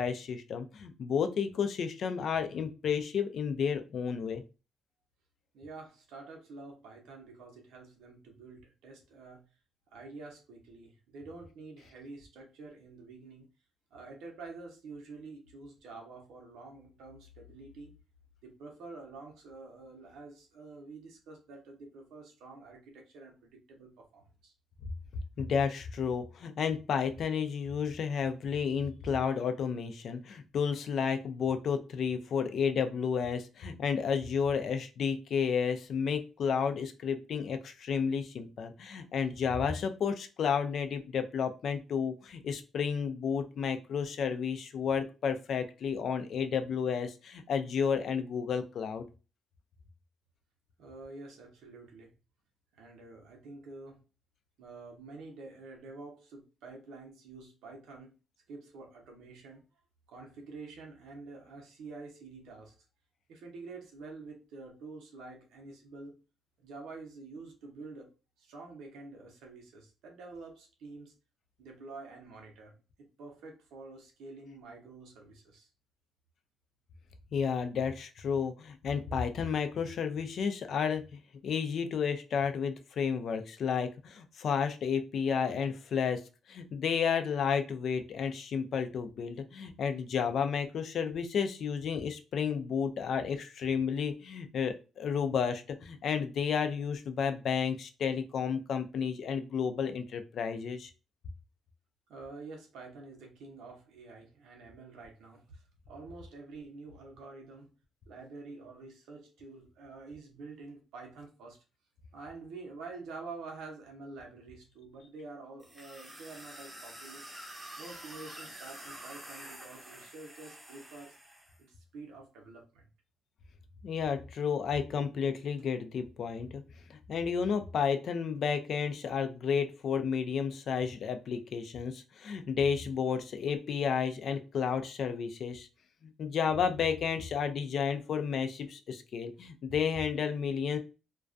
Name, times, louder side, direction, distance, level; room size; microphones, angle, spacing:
voice 1, 0.0-4.4 25.4-49.0 77.3-86.2 86.5-100.9 123.8-126.6 126.9-135.7 136.0-140.8, left 6 dB, 65° left, 0.4 m, -32 dB
voice 2, 5.5-9.5 9.9-13.5 13.9-17.9 18.4-24.5 50.8-52.2 52.7-54.0 54.6-58.2 58.5-59.6 60.1-62.7 63.3-66.2 66.6-68.1 68.4-71.1 71.6-75.7 102.1-107.7 108.1-111.6 112.1-117.2 117.8-121.2 121.6-122.9, right 3 dB, 85° right, 0.7 m, -48 dB
sound 1, 115.6-121.6, right 1 dB, 10° right, 0.7 m, -48 dB
2.3 x 2.2 x 2.4 m
cardioid pair, 90°, 0 cm